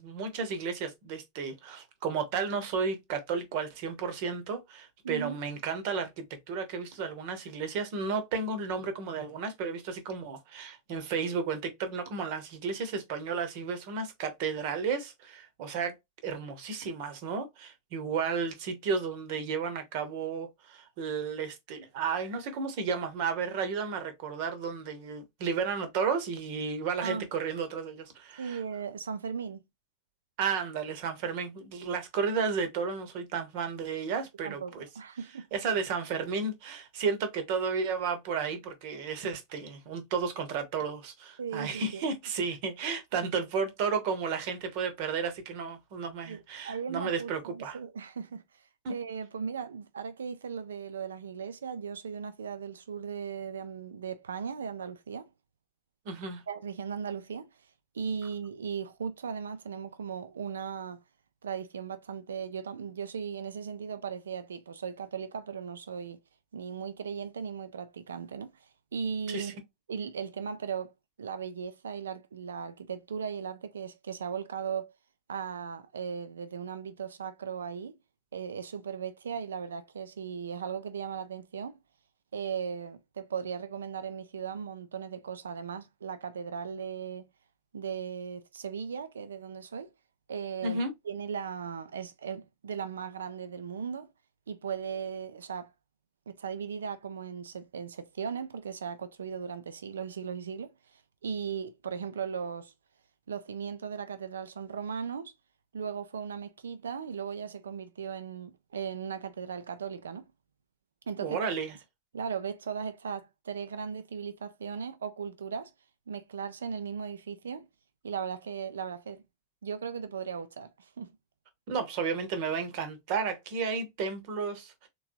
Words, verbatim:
muchas iglesias, de este, como tal no soy católico al cien por ciento, pero Ujú. me encanta la arquitectura que he visto de algunas iglesias. No tengo el nombre como de algunas, pero he visto así como en Facebook o en TikTok, no como las iglesias españolas, y ves unas catedrales, o sea, hermosísimas, ¿no? Igual sitios donde llevan a cabo, el, este, ay, no sé cómo se llama. A ver, ayúdame a recordar, donde liberan a toros y va la gente Ah, corriendo atrás de ellos. sí, eh, San Fermín. Ándale, San Fermín. Las corridas de toro no soy tan fan de ellas, Yo pero tampoco. pues esa de San Fermín siento que todavía va por ahí porque es este un todos contra todos. Sí, sí, sí. Ay, sí, tanto el por toro como la gente puede perder, así que no, no me, Sí, hay no me una, u- sí. despreocupa. Eh, pues mira, ahora que dices lo de, lo de las iglesias, yo soy de una ciudad del sur de, de An- de España, de Andalucía, Ujú. la región de Andalucía, y, y justo además tenemos como una tradición bastante, yo, tam- yo soy en ese sentido parecida a ti, pues soy católica, pero no soy ni muy creyente ni muy practicante, ¿no? Sí, Y, sí. y el tema, pero la belleza y la, ar- la arquitectura y el arte que, es, que se ha volcado a, eh, desde un ámbito sacro ahí, eh, es súper bestia y la verdad es que si es algo que te llama la atención, eh, te podría recomendar en mi ciudad montones de cosas. Además, la Catedral de, de Sevilla, que es de donde soy, eh, Ujú. tiene la, es, es de las más grandes del mundo y puede, o sea, está dividida como en, se- en secciones porque se ha construido durante siglos y siglos y siglos. Y, por ejemplo, los, los cimientos de la catedral son romanos, luego fue una mezquita y luego ya se convirtió en, en una catedral católica, ¿no? Entonces, Órale. claro, ves todas estas tres grandes civilizaciones o culturas mezclarse en el mismo edificio y la verdad es que, la verdad es que yo creo que te podría gustar. No, pues obviamente me va a encantar. Aquí hay templos.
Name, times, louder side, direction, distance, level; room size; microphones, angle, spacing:
voice 1, 0.0-15.9 16.2-28.6 30.4-34.9 35.5-47.8 48.8-48.9 56.0-56.4 69.3-69.5 90.6-90.9 111.2-111.7 121.7-124.9, right 5 dB, 45° right, 1.0 m, -33 dB
voice 2, 5.0-5.4 27.0-27.3 28.4-29.7 34.4-35.5 41.4-42.0 46.3-48.4 48.9-55.3 56.5-57.5 57.9-61.0 61.4-66.2 66.5-68.7 68.9-69.5 69.9-70.9 71.2-74.9 75.3-78.0 78.3-81.8 82.3-87.3 87.7-89.9 90.3-94.1 94.5-95.7 96.3-102.7 103.3-105.3 105.7-110.3 111.1-111.4 112.1-115.7 116.1-117.7 118.0-119.2 119.6-121.1, right 6 dB, 70° right, 0.5 m, -37 dB
3.7 x 3.1 x 2.6 m
figure-of-eight pair, 90°, 0 cm